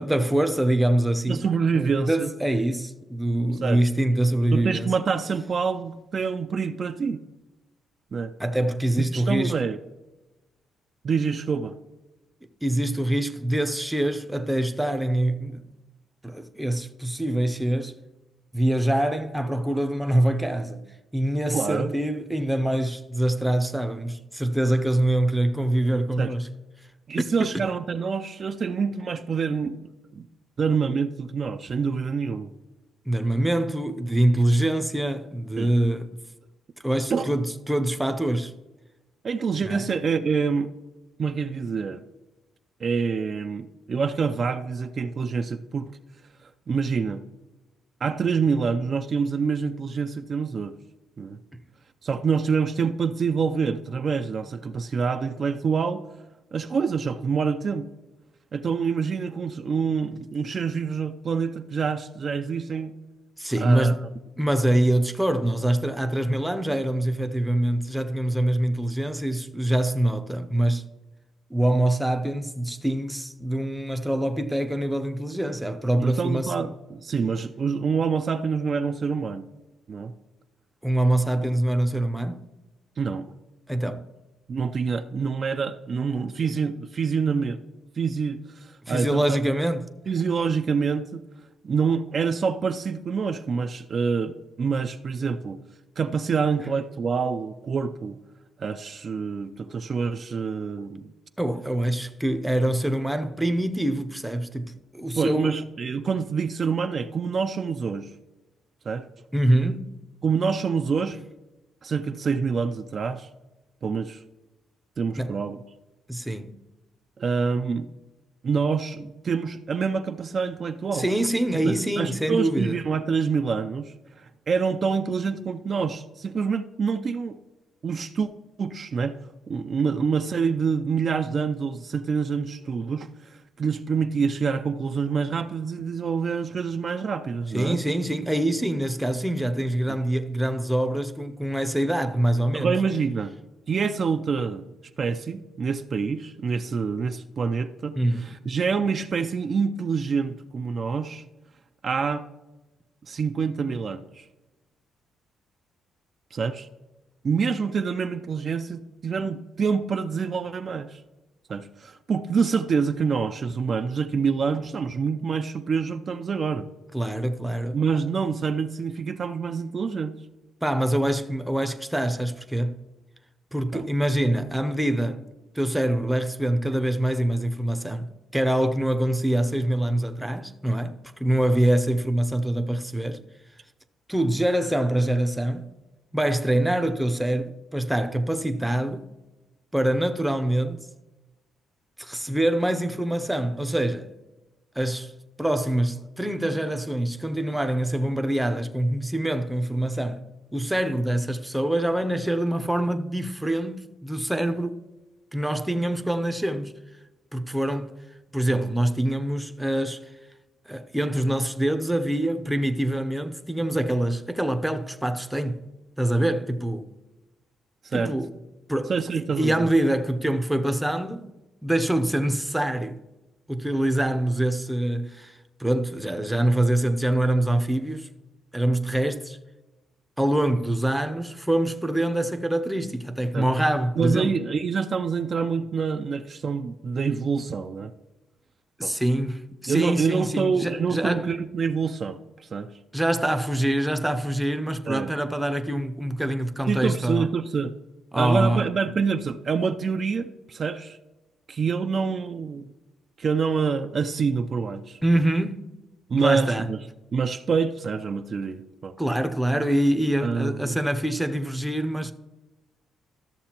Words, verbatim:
da força, digamos Da assim. sobrevivência, Da- é isso, do, do percebes? instinto da Tu tens que sobrevivência. matar sempre algo que tem um perigo para ti, não é? Até porque A existe o questão risco, é, diz desculpa. existe o risco desses seres até estarem, em- esses possíveis seres, viajarem à procura de uma nova casa. E nesse Claro, sentido, ainda mais desastrados estávamos. De certeza que eles não iam querer conviver percebes? connosco. E se eles chegaram até nós, eles têm muito mais poder de armamento do que nós, sem dúvida nenhuma. De armamento, de inteligência, Sim. de, eu acho que todos, todos os fatores. A inteligência é, é- como é que é de dizer? É, eu acho que é vago dizer que é inteligência, porque, imagina, há três mil anos nós tínhamos a mesma inteligência que temos hoje, não é? Só que nós tivemos tempo para desenvolver, através da nossa capacidade intelectual, as coisas, só que demora tempo. Então imagina com uns, um- uns seres vivos no planeta que já, já existem Sim, mas, há mas aí eu discordo. Nós há, tra- há três mil anos já éramos efetivamente, já tínhamos a mesma inteligência, isso já se nota. Mas o Homo sapiens distingue-se de um Australopiteco a nível de inteligência. A Não própria estamos a formação. falar. Sim, mas os- um Homo sapiens não era um ser humano, não? Um Homo sapiens não era um ser humano? Não. Então, Não tinha. Não era. Não, fisi, fisionamento. Fisi, ai, estamos a- fisiologicamente, fisiologicamente, não era só parecido connosco, mas, eh, mas, por exemplo, capacidade intelectual, o corpo, as, eh, portanto, as suas. eh, eu, eu acho que era um ser humano primitivo, percebes? Tipo, o Pois, mas seu. eh, quando te digo ser humano é como nós somos hoje, certo? Uhum. Como nós somos hoje, há cerca de seis mil anos atrás, pelo menos temos Né? provas, Sim. hum, nós temos a mesma capacidade Sim, intelectual. sim, Ou aí seja, sim, as sem pessoas que dúvida. viviam há três mil anos eram tão inteligentes quanto nós, simplesmente não tinham os estudos, né? Uma, uma série de milhares de anos ou centenas de anos de estudos que lhes permitia chegar a conclusões mais rápidas e desenvolver as coisas mais rápidas, não Sim, é? sim, sim. Aí sim, nesse caso sim, já tens grande- grandes obras com, com essa idade, mais ou Agora menos. imagina que essa outra espécie, nesse país, nesse, nesse planeta, Hum. já é uma espécie inteligente como nós há cinquenta mil anos. Percebes? Mesmo tendo a mesma inteligência, tiveram tempo para desenvolver mais. Percebes? Porque de certeza que nós, seres humanos, daqui a mil anos, estamos muito mais superiores ao que estamos agora. Claro, claro. Mas não necessariamente significa que estamos mais inteligentes. Pá, mas eu acho que, eu acho que estás, sabes porquê? Porque Então, imagina, à medida que o teu cérebro vai recebendo cada vez mais e mais informação, que era algo que não acontecia há seis mil anos atrás, não é? Porque não havia essa informação toda para receber. Tu, de geração para geração, vais treinar o teu cérebro para estar capacitado para naturalmente receber mais informação. Ou seja, as próximas trinta gerações, se continuarem a ser bombardeadas com conhecimento, com informação, o cérebro dessas pessoas já vai nascer de uma forma diferente do cérebro que nós tínhamos quando nascemos. Porque foram, por exemplo, nós tínhamos as. eh, Entre os nossos dedos havia, primitivamente, tínhamos aquelas, aquela pele que os patos têm. Estás a ver? Tipo, certo. Tipo, pro- Sei, sei, estás a e à dizer. medida que o tempo foi passando, deixou de ser necessário utilizarmos esse. Pronto, já, já não fazia sentido, já não éramos anfíbios, éramos terrestres. Ao longo dos anos, fomos perdendo essa característica, até como o Certo. rabo, por Mas aí, exemplo. aí já estamos a entrar muito na, na questão da evolução, né? Pronto. Sim, Eu sim, não, eu sim, não sim. sou, Já, eu não sou um já, crente na evolução, percebes? já está a fugir, já está a fugir, mas pronto, É. era para dar aqui um, um bocadinho de Sim, estou a contexto perceber, estou a ao, perceber. Agora, vai- vai ao- depender, percebe? É uma teoria, percebes? Que eu não, que eu não a- assino por baixo. Uhum, lá Mas, está. mas, mas respeito, percebes? É uma teoria. Pronto. Claro, claro, e, e a, a- a Ah, cena fixe é divergir, mas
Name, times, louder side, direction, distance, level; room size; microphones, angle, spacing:
voice 1, 0.0-1.4 1.7-4.9 8.4-9.5 12.6-15.7 16.2-18.0 18.5-20.9 21.1-26.5 27.2-27.6 33.1-36.1 36.8-38.5 39.6-39.9 63.4-70.8 71.5-76.5 80.8-82.4 83.7-84.1 88.9-89.9 101.4-105.6 109.3-110.0 115.2-115.3 116.1-116.6 120.9-122.8 137.5-142.8 148.0-148.3 166.9-167.8 170.6-172.8 173.5-175.2 175.6-183.2 184.1-185.7 186.1-189.1 189.7-190.9 192.0-194.1 194.8-204.8 205.3-206.8 207.3-208.0 208.3-210.0 210.7-215.6 216.0-216.9 217.9-218.3 218.7-218.9 219.4-221.3 221.6-223.0 223.5-228.1 228.5-229.4 230.2-234.3 238.8-241.3 242.9-247.3 248.1-248.7 255.0-255.7 256.2-256.7 259.0-262.1, right 1 dB, 5° right, 0.6 m, -25 dB
voice 2, 1.3-2.3 3.6-3.8 4.5-7.2 8.1-8.3 9.0-9.8 11.0-11.8 21.5-21.9 26.2-26.3 27.1-29.8 30.1-30.3 30.6-32.5 35.6-35.7 37.1-37.3 39.2-40.7 41.2-42.0 42.8-45.9 46.7-47.2 48.0-50.7 51.2-51.4 52.0-56.0 56.5-57.9 58.5-63.0 63.6-63.9 76.0-79.5 79.9-80.1 83.0-83.3 84.5-87.6 88.0-89.4 90.1-91.2 91.6-95.6 96.0-98.2 98.6-101.1 105.2-108.1 108.9-109.0 110.2-111.2 111.8-113.3 113.8-114.2 115.0-115.6 117.2-117.9 118.4-121.1 121.6-127.4 127.8-128.3 128.6-129.2 129.5-133.1 133.6-137.8 139.9-140.0 142.5-143.3 143.7-144.7 145.0-151.2 151.8-152.2 153.0-154.2 156.3-156.7 157.2-161.0 161.5-166.7 167.7-170.1 173.7-173.8 217.8-218.1 218.9-219.7 233.3-233.5 234.0-237.9 238.8-238.9 239.7-242.2 242.5-242.7 244.9-245.1 246.7-247.7 248.1-251.0 251.5-252.7 253.2-255.0 256.1-256.9 257.1-258.9 260.2-260.8, right 5 dB, 45° right, 0.4 m, -26 dB
13.0 x 6.7 x 2.9 m
cardioid pair, 90°, 0 cm